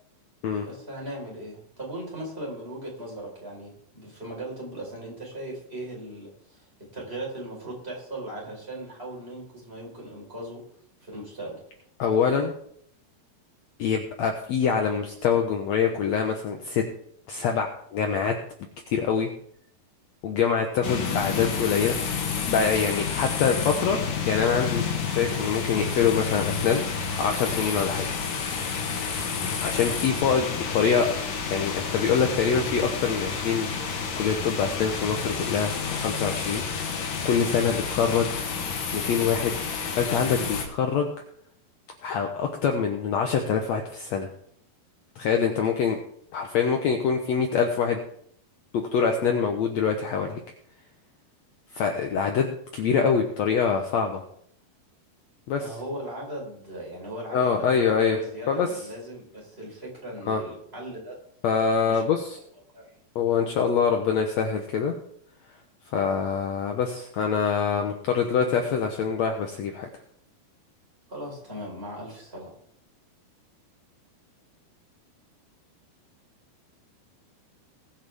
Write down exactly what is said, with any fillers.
إمم. بس هنعمل إيه؟ طب وأنت مثلًا من وجهة نظرك يعني في مجال طب الأسنان، أنت شايف إيه ال التغييرات اللي المفروض تحصل علشان نحاول ننقذ ما يمكن إنقاذه في المستقبل؟ أولا يبقى في على مستوى الجمهورية كلها مثلا ست سبع جامعات كتير قوي، والجامعة تاخد أعداد قليلة بقى. يعني حتى الفترة، يعني أنا عندي شايف إن ممكن يقفلوا مثلا أسنان عشر سنين ولا حاجة، عشان في فائض بطريقة. يعني أنت بيقول لك تقريبا في أكتر من عشرين كلية طب أسنان في مصر كلها، خمسة وعشرين كل سنة بتخرج ميتين واحد. أنت عندك بيتخرج ح- أكتر من من عشر تلاف واحد في السنة. تخيل أنت ممكن حرفيا ممكن يكون في مية ألف واحد دكتور أسنان موجود دلوقتي حواليك، فالأعداد كبيرة قوي بطريقة صعبة. بس ما هو العدد يعني هو العدد اه ايوه ايوه زيادة عن فبس اللازم، بس الفكرة إن اه الحل ده مش مش فبص، واقعي. هو ان شاء الله ربنا يسهل كده. فبس انا مضطر دلوقتي اقفل عشان رايح بس اجيب حاجة. خلاص تمام، مع ألف سلامة.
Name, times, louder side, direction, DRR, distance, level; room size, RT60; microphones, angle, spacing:
voice 1, 0.6-6.7 6.9-10.6 11.0-11.6 55.6-61.2 61.8-62.0 62.7-62.9 71.1-72.5, right 1 dB, 15° right, -3 dB, 4.7 m, -38 dB
voice 2, 12.0-12.5 13.8-16.8 17.3-18.3 18.9-19.3 20.2-22.1 22.4-24.0 24.3-28.1 29.6-31.1 31.5-36.6 37.2-38.3 38.9-41.1 42.0-44.3 45.1-46.0 46.3-48.0 48.7-50.4 51.7-54.2 55.5-55.7 57.3-58.2 58.5-58.7 60.2-60.4 61.4-62.4 63.1-64.9 65.9-69.9, left 6 dB, 80° left, 3 dB, 1.5 m, -25 dB
sound 1, 20.8-40.7, left 5 dB, 60° left, 3.2 m, -30 dB
20.5 x 8.1 x 3.6 m, 0.64 s
omnidirectional pair, 4.6 m